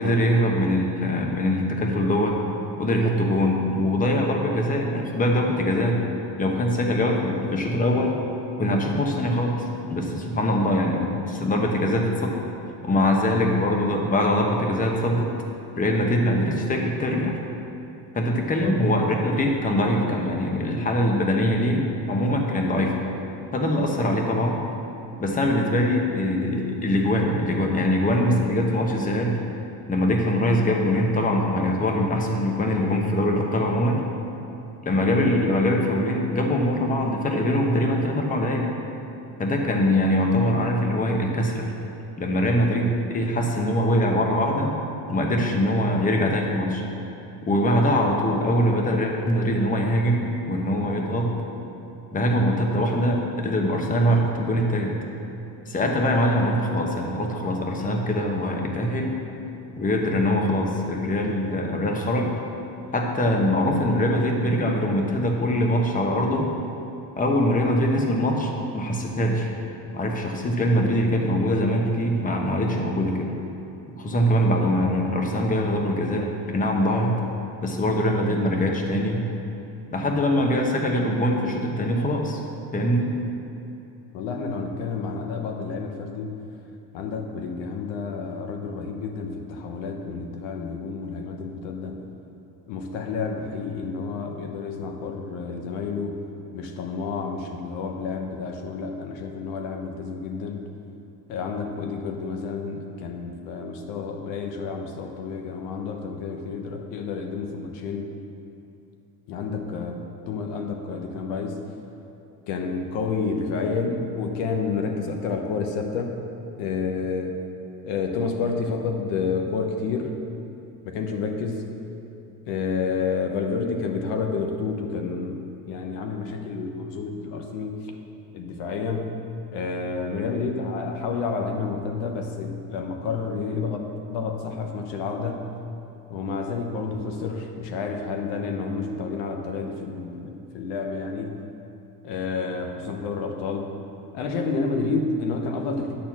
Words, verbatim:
قدر يهرب من ال من التكتل دوّة، وقدر يحط جون وضيّع ضربة جزاء، خد بالك ضربة الجزاء لو كان ساكا جابها في الشوط الأول كنا هنشوف ماتش تاني خالص، بس سبحان الله يعني بس ضربة الجزاء تتصد، ومع ذلك برضه ض بعد ضربة الجزاء اتصدت ريال مدريد ما قدرتش تج ترجع، فأنت بتتكلم هو ريال مدريد كان ضعيف كان يعني الحالة البدنية ليه عمومًا كانت ضعيفة، فده اللي أثّر عليه طبعًا، بس أنا بالنسبة لي آآ الأجوان الأجوان يعني الأجوان مثلًا اللي جات في ماتش الذهاب لمّا ديكلان رايس جاب جونين طبعًا يعني يعتبر من أحسن الأجوان اللي جُم في دوري الأبطال عمومًا، لمّا جاب ال لمّا جاب الفاولين جابهم ورا بعض فرق بينهم تقريبًا تلات، أربع دقايق، فده كان يعني يعتبر عارف اللي هو إيه الكسر، لمّا ريال مدريد إيه حس إن هو وقع مرة واحدة وما قدرش إن هو يرجع تاني في الماتش، وبعدها على طول أول ما بدأ ريال مدريد إن هو يهاجم وإن هو يضغط بهجمة مرتدة واحدة قدر أرسنال إن هو يحط الجون التالت، ساعتها بقى يا معلم أنا قُلت خلاص يعني قُلت خلاص أرسنال كده هو اتأهل ويقدر إن هو خلاص الريال الريال خرج، حتى المعروف إن ريال مدريد بيرجع بريمونتادا كل ماتش على أرضه، أول ما ريال مدريد نزل الماتش ما حسيتهاش، عارف شخصية ريال مدريد اللي كانت موجودة زمان دي ما ما عادتش موجودة كده، خصوصًا كمان بعد ما أرسنال جاب ضربة جزاء أي نعم ضاعت بس برضه ريال مدريد ما رجعتش تاني، لحد لمّا جه ساكا جاب الجون في الشوط التاني وخلاص، فاهمني؟ والله إحنا لو هنتكلم عن أداء بعض اللعيبة الفردي عندك بلينجهام ده راجل رهيب جدًا في التحولات من الدفاع للهجوم والهجمات المرتدة، مفتاح لعب حقيقي إن هو بيقدر يصنع كور زمايله، مش طماع مش اللي هو اللاعب بتاع شو لأ أنا شايف إن هو لاعب ملتزم جدًا، عندك أوديجارد مثلًا كان في مستوى قليل شوية عن المستوى الطبيعي كان هو عنده أكتر من كده بكتير يقدر يقدر يقدمه في الماتشين، عندك توما عندك ديكلان رايس كان قوي دفاعيًا وكان مركّز أكتر على الكور الثابتة، آآ آآ توماس بارتي فقد كور كتير ما كانش مركّز، آآ فالفيردي كان بيتهرب بين الخطوط وكان يعني عامل مشاكل منظومة الأرسنال الدفاعية، آآ ريال مدريد ع حاول يلعب على الهجمة المرتدة بس لمّا قرر يضغط ضغط صح في ماتش العودة، ومع ذلك برضه خسر مش عارف هل ده لإن هم مش متعودين على الطريقة دي في ال في اللعب يعني، آآ خصوصًا في دوري الأبطال، أنا شايف إن ريال مدريد إن هو كان أفضل تكتيك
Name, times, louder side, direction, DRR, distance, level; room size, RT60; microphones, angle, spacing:
voice 1, 0.0-2.4 2.8-6.0 6.4-8.1 8.6-9.6 9.9-12.3 12.8-15.3 15.8-17.4 18.1-23.0 23.5-24.6 25.2-29.4 29.9-34.0 34.8-38.7 39.4-41.7 42.2-44.7 45.1-46.8 47.4-51.3 52.1-54.9 55.7-59.2 59.8-62.3 62.9-66.5 67.2-69.5 69.9-73.3 74.0-77.2 77.6-79.2 79.9-82.4 82.7-83.1, left 1 dB, 20° left, 1 dB, 0.9 m, -23 dB
voice 2, 84.1-86.4 86.9-92.0 92.7-96.2 96.5-100.6 101.3-108.1 109.3-111.6 112.5-116.2 116.6-117.4 117.8-120.2 120.8-121.7 122.5-125.4 125.6-127.8 128.3-129.2 129.5-135.5 136.1-141.4 142.0-143.7 144.1-146.0, left 4 dB, 90° left, 4 dB, 1.1 m, -29 dB
10.5 x 4.4 x 7.3 m, 2.8 s
cardioid pair, 140°, 41 cm